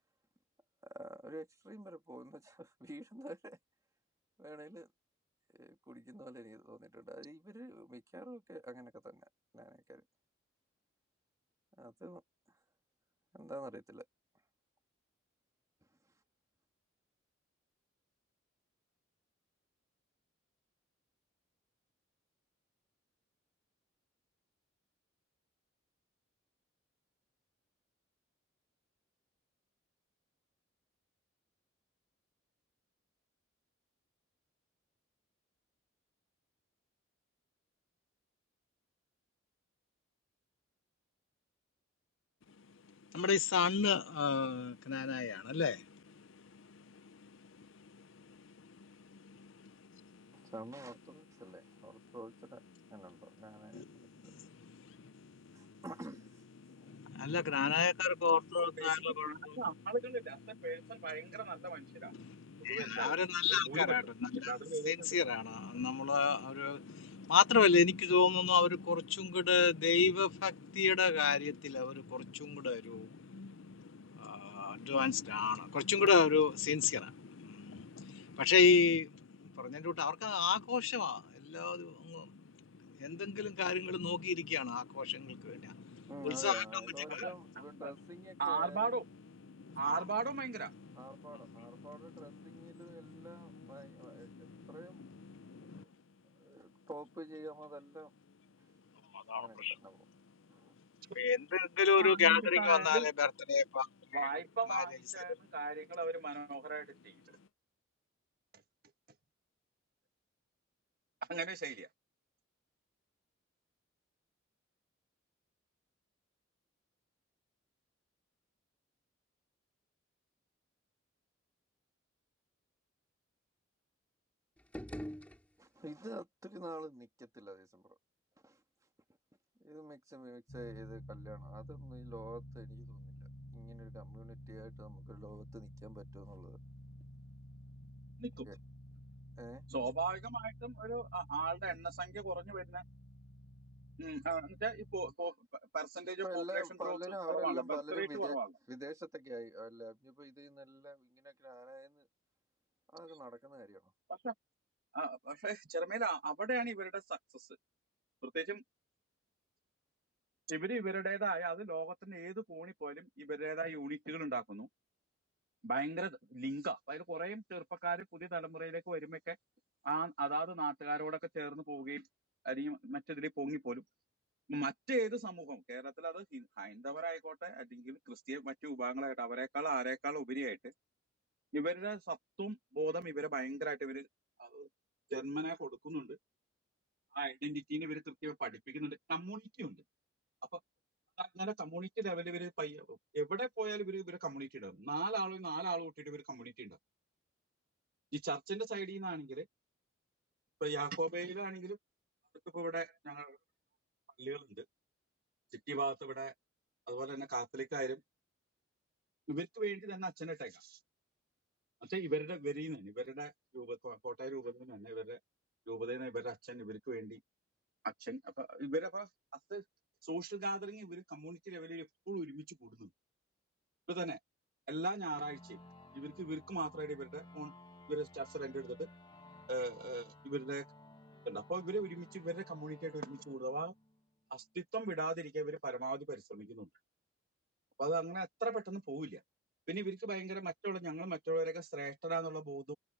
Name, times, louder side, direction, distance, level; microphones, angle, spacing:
voice 1, 0.8-3.6 4.4-4.9 5.5-9.3 9.5-10.0 11.8-12.2 13.3-14.1 50.3-52.6 52.9-54.4 55.5-56.4 56.8-57.0 86.1-88.9 90.9-94.3 94.7-95.0 95.6-95.9 96.4-98.1 99.4-100.0 100.5-100.7 125.6-128.0 128.4-128.6 129.6-136.6 138.4-138.6 139.4-139.9 141.7-141.8 146.2-148.4 148.7-152.1 152.9-153.9, right 1 dB, 15° right, 2.4 m, -49 dB
voice 2, 43.1-46.0 46.7-47.3 47.6-47.7 48.8-49.7 53.7-55.3 55.6-55.7 56.6-59.6 62.0-64.5 64.9-79.3 79.5-82.3 83.0-86.6 87.1-87.2 89.5-90.0 92.7-93.3 94.2-94.8 95.3-95.8 99.1-99.7 101.2-103.9 104.7-104.8, left 5 dB, 80° left, 0.6 m, -32 dB
voice 3, 58.8-62.1 62.7-63.2 63.5-64.0 64.4-65.2 87.1-87.3 87.8-87.9 88.4-89.0 89.8-90.7 101.1-101.2 102.0-103.0 104.1-107.1 111.3-111.9 138.2-138.5 139.7-142.8 144.0-145.3 145.7-147.0 147.3-148.5 154.2-154.3 154.9-157.5 158.2-158.6 160.5-164.7 165.6-169.4 169.8-172.0 172.4-173.8 174.5-180.7 181.5-184.1 184.4-184.7 185.1-186.2 187.1-189.8 190.5-190.6 191.2-196.8 198.1-199.5 200.6-201.8 202.5-203.4 204.2-204.6 205.7-206.3 206.9-208.0 209.3-210.8 211.9-215.2 215.7-217.2 217.8-219.1 219.5-219.6 220.0-222.9 223.9-224.2 224.7-225.6 225.9-227.5 227.9-228.9 229.5-230.7 231.2-233.7 234.3-236.7 237.8-239.2 239.7-242.7, right 3 dB, 50° right, 1.6 m, -38 dB
sound 1, 124.6-126.0, equal, 5° left, 3.0 m, -45 dB
sound 2, 130.5-145.1, equal, 60° left, 7.0 m, -52 dB
sound 3, 225.1-234.4, left 2 dB, 25° left, 1.7 m, -57 dB
head